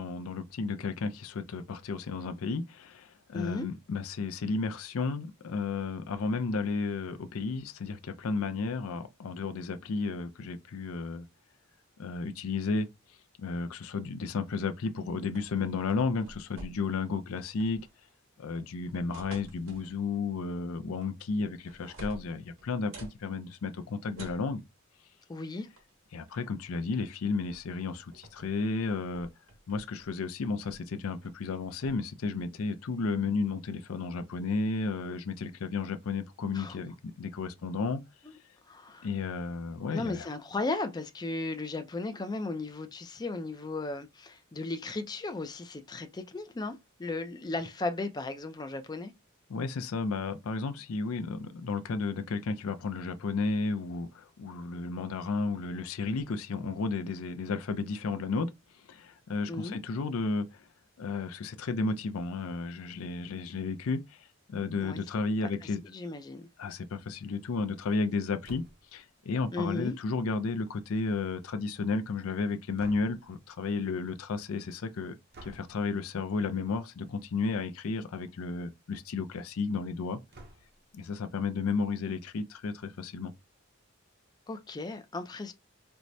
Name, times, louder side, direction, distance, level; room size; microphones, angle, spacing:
voice 1, 0.0-11.3 12.0-12.9 13.4-17.8 18.4-24.6 26.1-29.3 29.7-38.0 39.0-40.3 49.5-58.5 58.9-60.6 61.0-65.8 66.6-68.6 68.9-75.1 75.4-80.2 80.9-83.3, left 4 dB, 80° left, 0.4 m, -33 dB
voice 2, 3.3-3.7 25.3-25.7 36.5-36.8 38.3-38.4 38.7-39.1 39.9-49.1 59.5-59.8 64.8-65.0 65.4-66.5 69.5-70.0 84.5-85.5, left 2 dB, 20° left, 0.4 m, -36 dB
sound 1, 15.2-17.1 17.4-17.9 18.5-20.0 21.0-21.4 21.7-23.2 24.1-24.5 25.8-25.9 26.3-26.6 27.5-27.6 27.9-28.5 28.9-30.1 30.6-30.9 31.2-31.9, right 1 dB, 80° right, 1.4 m, -49 dB
sound 2, 68.4-69.0 72.8-73.4 75.3-75.8 77.0-77.2 77.6-77.7 78.0-78.1 80.3-80.9, right 1 dB, 50° right, 0.7 m, -51 dB
4.4 x 2.1 x 2.6 m
head